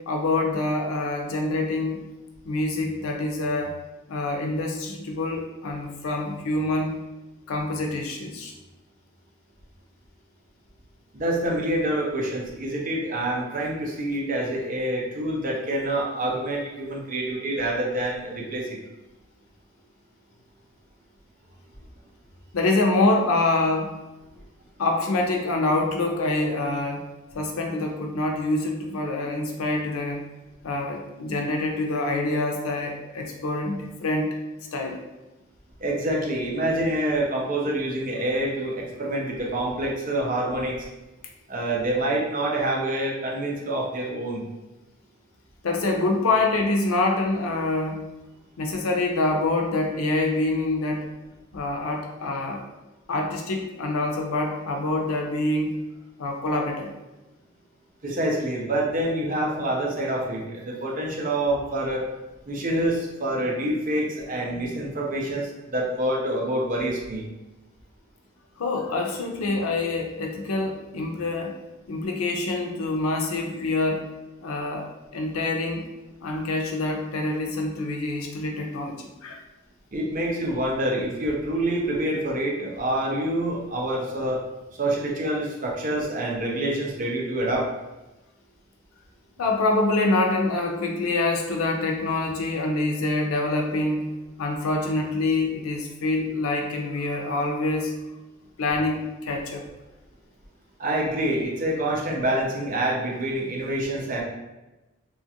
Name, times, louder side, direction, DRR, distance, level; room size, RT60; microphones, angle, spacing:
voice 1, 0.1-2.1 2.4-3.7 4.1-7.1 7.5-8.5 22.5-24.1 24.8-30.3 30.6-34.4 34.7-35.0 45.6-48.2 48.6-51.2 51.5-52.6 53.1-55.8 56.2-56.9 68.6-71.5 71.9-74.8 75.1-75.9 76.2-79.4 89.4-94.1 94.4-98.0 98.6-99.7, left 2 dB, 90° left, 2 dB, 0.5 m, -26 dB
voice 2, 11.1-18.8 35.8-40.9 41.5-44.5 58.0-62.1 62.5-67.2 79.9-84.4 84.7-87.7 100.8-104.2, right 1 dB, 40° right, -2 dB, 0.6 m, -26 dB
2.9 x 2.4 x 2.8 m, 1.0 s
head